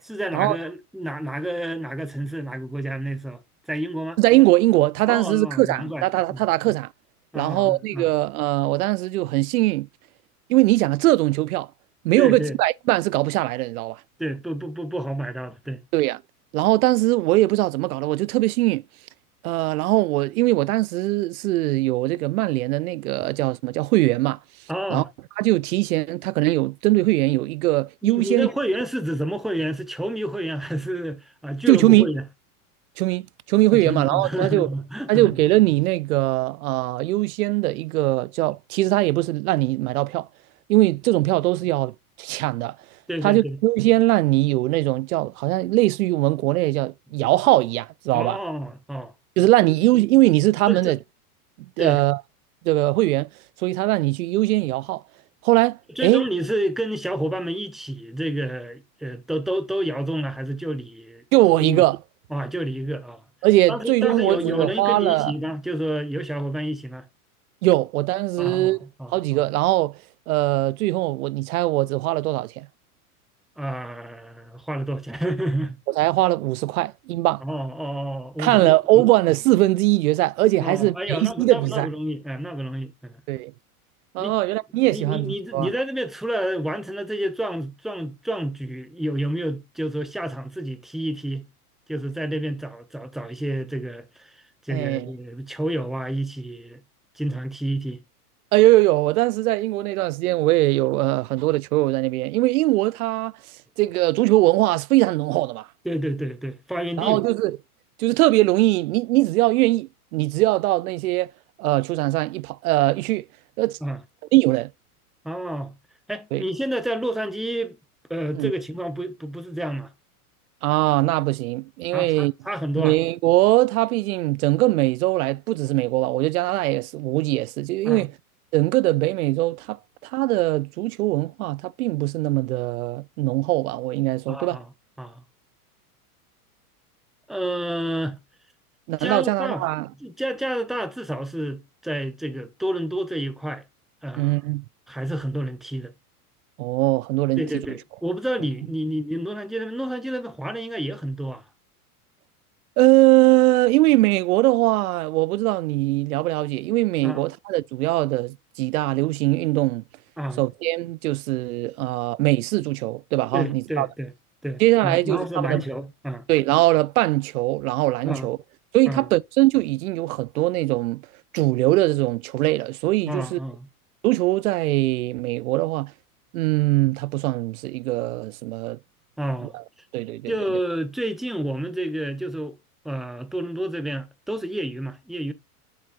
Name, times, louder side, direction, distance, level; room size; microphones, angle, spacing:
voice 1, 0.1-3.4 3.7-4.2 5.1-6.0 6.3-6.4 7.3-8.1 12.2-12.6 14.2-15.8 24.7-25.1 28.0-32.2 33.7-35.3 43.1-43.6 48.1-49.1 50.7-51.0 51.8-52.0 56.0-61.2 61.6-61.8 62.3-63.2 63.7-67.1 68.4-69.1 73.6-75.8 77.4-78.8 80.6-83.2 84.2-84.4 84.9-91.5 91.9-94.3 94.6-96.8 97.2-98.0 105.8-107.2 113.8-114.0 115.2-115.8 116.1-117.8 118.1-119.9 121.9-123.0 127.8-128.1 134.3-134.7 135.0-135.2 137.3-138.2 139.0-139.7 140.0-143.6 144.0-144.3 144.9-145.9 147.4-151.4 157.0-157.2 160.2-160.4 163.3-164.1 164.4-166.3 168.1-168.3 168.9-169.1 173.1-173.7 179.2-179.6 180.3-182.6 182.8-185.3, right 1 dB, ahead, 0.6 m, -29 dB
voice 2, 4.2-6.9 7.3-9.9 10.5-11.7 12.0-14.0 15.9-16.2 16.5-18.8 19.4-24.4 24.9-25.0 25.4-28.5 31.7-32.1 33.0-34.7 35.1-40.3 40.7-41.9 42.2-42.8 43.2-48.4 49.4-51.0 51.8-52.2 52.6-53.3 53.6-55.0 55.4-56.2 61.3-62.0 63.4-65.3 67.6-68.8 69.1-70.0 70.3-72.7 76.0-77.4 78.4-81.9 83.3-83.5 84.1-85.7 94.7-95.1 98.5-103.3 103.8-105.7 107.0-107.6 108.0-111.3 111.6-113.2 113.6-113.8 114.3-114.7 116.3-116.4 118.3-118.5 120.6-122.3 122.8-128.1 128.5-129.8 130.0-134.6 138.9-139.9 144.2-144.6 146.6-147.4 152.8-159.8 160.4-163.9 164.6-165.6 166.3-168.4 168.7-171.0 171.3-173.4 174.0-175.9 176.3-178.8 179.5-179.6 179.9-180.3, right 18 dB, 70° right, 0.5 m, -21 dB
7.3 x 6.6 x 2.5 m
hypercardioid pair, 115°, 45 cm